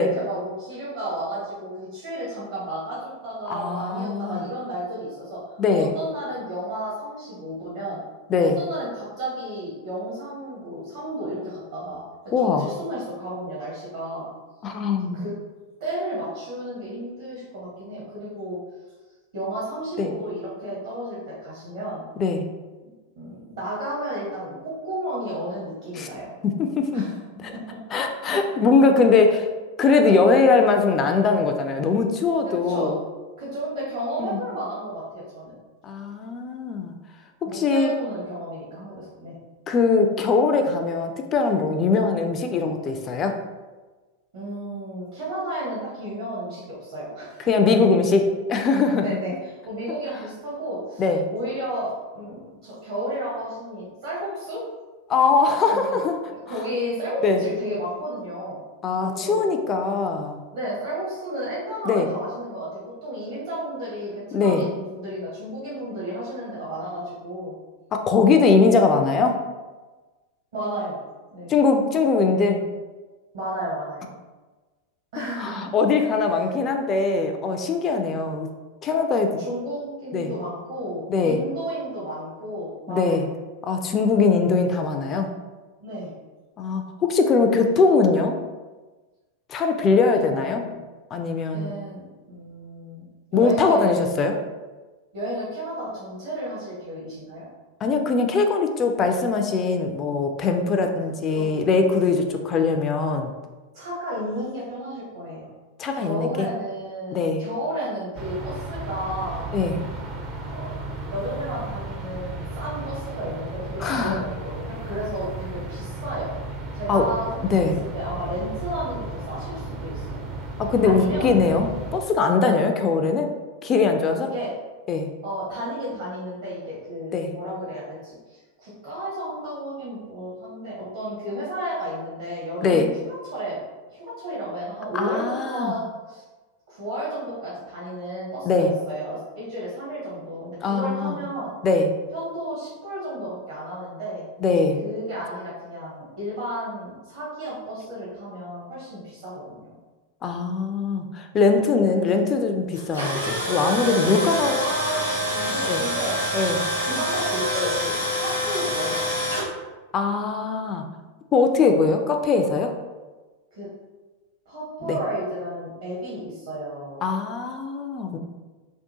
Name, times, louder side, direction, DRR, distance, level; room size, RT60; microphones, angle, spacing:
voice 1, 0.0-5.4 5.7-8.0 8.4-12.0 12.4-14.3 14.6-14.8 15.1-15.3 15.8-18.6 19.3-22.1 23.1-26.3 26.9-27.2 32.4-32.9 33.4-35.5 37.4-39.3 44.3-47.4 49.0-54.6 55.7-56.0 56.3-58.6 59.0-59.4 60.5-67.6 70.5-71.0 71.3-71.5 73.3-74.1 75.1-75.6 76.3-76.4 79.4-83.2 85.8-86.1 89.9-90.7 91.5-93.0 93.3-94.0 95.1-97.5 100.0-100.3 101.3-101.5 103.7-105.5 105.9-109.5 110.5-110.7 111.1-116.3 116.7-117.5 117.8-120.1 120.8-121.4 124.3-124.5 125.2-133.6 133.9-136.2 136.7-141.5 142.1-144.2 144.8-149.5 151.9-152.3 153.8-156.5 156.8-159.4 163.5-163.7 164.5-167.0, right 1 dB, 60° right, -7 dB, 1.0 m, -32 dB
voice 2, 3.5-4.4 5.6-5.9 8.3-8.6 12.3-12.7 14.6-15.2 20.0-20.1 22.2-22.4 26.0-26.1 26.4-27.1 27.4-27.5 27.9-29.5 29.8-33.0 34.2-34.4 35.8-36.9 37.4-37.9 39.7-43.4 47.5-49.1 51.0-51.2 55.1-56.2 57.2-57.4 58.8-60.4 61.9-62.1 64.3-64.6 67.9-69.4 71.5-72.6 75.4-78.5 78.8-79.4 80.1-80.3 81.1-81.4 82.9-83.3 83.6-85.3 86.6-88.4 89.5-90.6 91.1-91.8 93.3-94.4 97.8-103.3 105.8-106.5 107.1-107.4 109.5-109.8 113.8-114.2 116.9-117.1 117.5-117.8 120.6-123.3 123.6-124.3 124.9-125.1 127.1-127.3 132.6-132.9 134.9-135.7 138.4-138.7 140.6-141.2 141.6-141.9 144.4-144.8 150.2-154.6 155.7-155.8 156.3-156.6 159.9-160.9 161.3-162.7 164.8-165.0 167.0-168.2, left 4 dB, 30° left, 5 dB, 0.3 m, -21 dB
sound 1, 108.1-122.0, right 2 dB, 35° right, 0.5 m, -34 dB
Tools, 152.7-159.4, equal, 90° right, 0.8 m, -26 dB
3.5 x 2.3 x 2.8 m, 1.2 s
figure-of-eight pair, 90°, 0 cm